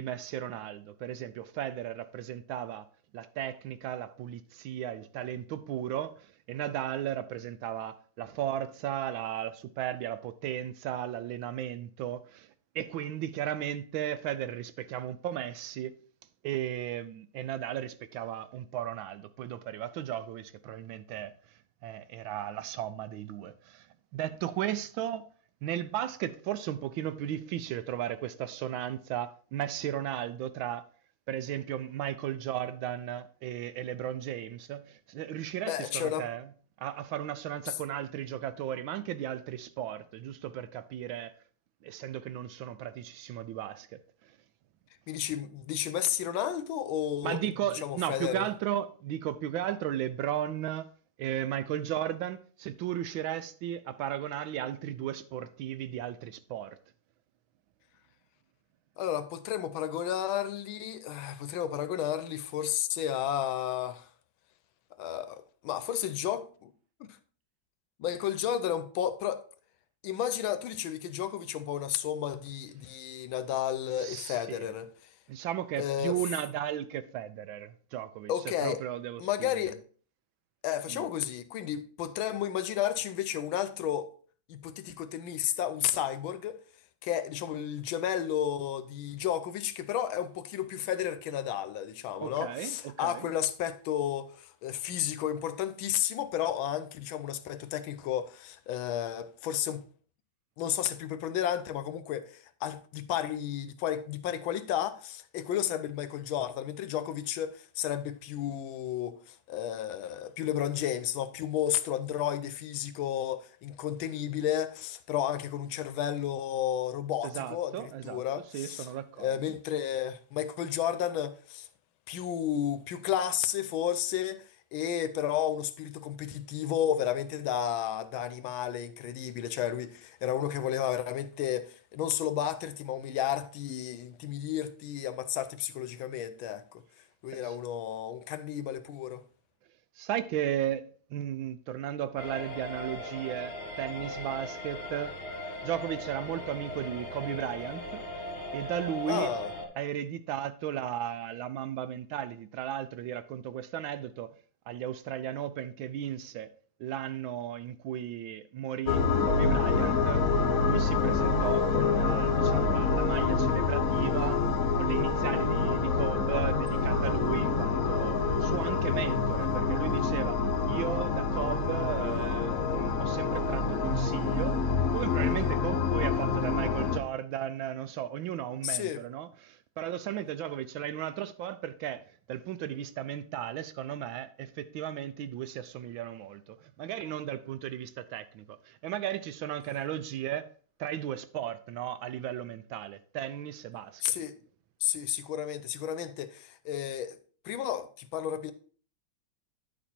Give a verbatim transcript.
Messi e Ronaldo. Per esempio, Federer rappresentava la tecnica, la pulizia, il talento puro e Nadal rappresentava la forza, la, la superbia, la potenza, l'allenamento e quindi chiaramente Federer rispecchiava un po' Messi e, e Nadal rispecchiava un po' Ronaldo. Poi dopo è arrivato Djokovic che probabilmente eh, era la somma dei due. Detto questo, nel basket forse è un pochino più difficile trovare questa assonanza Messi-Ronaldo tra, per esempio, Michael Jordan e, e LeBron James. Riusciresti, Beh, secondo te, una... a, a fare un'assonanza con altri giocatori, ma anche di altri sport, giusto per capire, essendo che non sono praticissimo di basket? Mi dici, dici Messi-Ronaldo o Ma dico, diciamo no, più che altro, dico più che altro LeBron e Michael Jordan, se tu riusciresti a paragonarli a altri due sportivi di altri sport. Allora, potremmo paragonarli, eh, potremmo paragonarli forse a... a- ma forse Gio- Michael Jordan è un po'... però immagina, tu dicevi che Djokovic è un po' una somma di, di Nadal e Sì, Federer. diciamo che è Eh, più f- Nadal che Federer, Djokovic, se proprio ok, devo magari spingere. eh, facciamo Mm. così, quindi potremmo immaginarci invece un altro ipotetico tennista, un cyborg, che è diciamo il gemello di Djokovic, che però è un pochino più Federer che Nadal, diciamo, Ok, no? ok. Ha quell'aspetto eh, fisico importantissimo, però ha anche diciamo un aspetto tecnico eh, forse un- non so se più preponderante, ma comunque al- di pari, di pari- di pari qualità, e quello sarebbe il Michael Jordan, mentre Djokovic sarebbe più, eh, più LeBron James, no? Più mostro, androide fisico, incontenibile, però anche con un cervello robotico Esatto, esatto, addirittura. sì, sono Eh, d'accordo. mentre Michael Jordan più, più classe forse, e però uno spirito competitivo veramente da, da animale incredibile, cioè lui era uno che voleva veramente non solo batterti, ma umiliarti, intimidirti, ammazzarti psicologicamente, ecco. Lui era uno, un cannibale puro. Sai che, mh, tornando a parlare di analogie tennis-basket, Djokovic era molto amico di Kobe Bryant e da lui Ah, ha ereditato la, la Mamba mentality. Tra l'altro, ti racconto questo aneddoto, agli Australian Open che vinse l'anno in cui morì Kobe Bryant, lui si presentò con eh, diciamo, la, la maglia celebrativa con le iniziali di, di Kobe dedicata a lui in quanto suo anche mentore, perché lui diceva io da Kobe eh, ho sempre tratto consiglio, come probabilmente Kobe poi ha fatto da Michael Jordan, non so, ognuno ha un mentore, sì, no? Paradossalmente Djokovic ce l'ha in un altro sport perché dal punto di vista mentale, secondo me, effettivamente i due si assomigliano molto. Magari non dal punto di vista tecnico. E magari ci sono anche analogie tra i due sport, no? A livello mentale, tennis e basket. sì, sì, sicuramente, sicuramente. Eh, prima ti parlo rapidamente.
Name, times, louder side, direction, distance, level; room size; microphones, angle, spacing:
voice 1, 0.0-2.9 3.1-12.5 12.7-15.9 16.4-21.3 21.8-23.9 24.1-25.3 25.6-30.8 31.3-36.5 36.8-41.3 41.8-44.3 47.2-50.9 51.2-56.8 74.0-74.7 75.3-79.6 80.9-81.1 92.2-93.3 117.2-118.2 118.5-119.5 137.3-137.6 140.0-140.8 141.1-145.2 145.6-148.0 148.5-149.3 149.8-154.4 154.7-156.5 156.8-160.3 160.6-164.4 164.8-174.6 174.9-182.0 182.3-190.5 190.8-194.0, right 11 dB, 80° right, 1.4 m, -35 dB
voice 2, 35.6-36.3 37.7-37.8 45.1-47.5 47.8-48.5 59.0-64.1 65.0-66.7 67.0-67.2 68.0-69.4 70.0-74.9 75.8-76.2 78.3-78.8 79.2-79.8 80.6-84.1 84.5-86.6 87.0-99.8 100.6-118.9 119.2-121.7 122.1-136.8 137.2-139.2 149.1-149.5 178.6-179.0 194.0-194.4 194.8-197.2 197.4-198.5, left 10 dB, 90° left, 1.4 m, -32 dB
sound 1, 142.2-149.7, equal, 35° left, 1.7 m, -39 dB
sound 2, 158.9-177.0, left 4 dB, 60° left, 0.9 m, -27 dB
9.9 x 4.3 x 4.3 m
omnidirectional pair, 2.2 m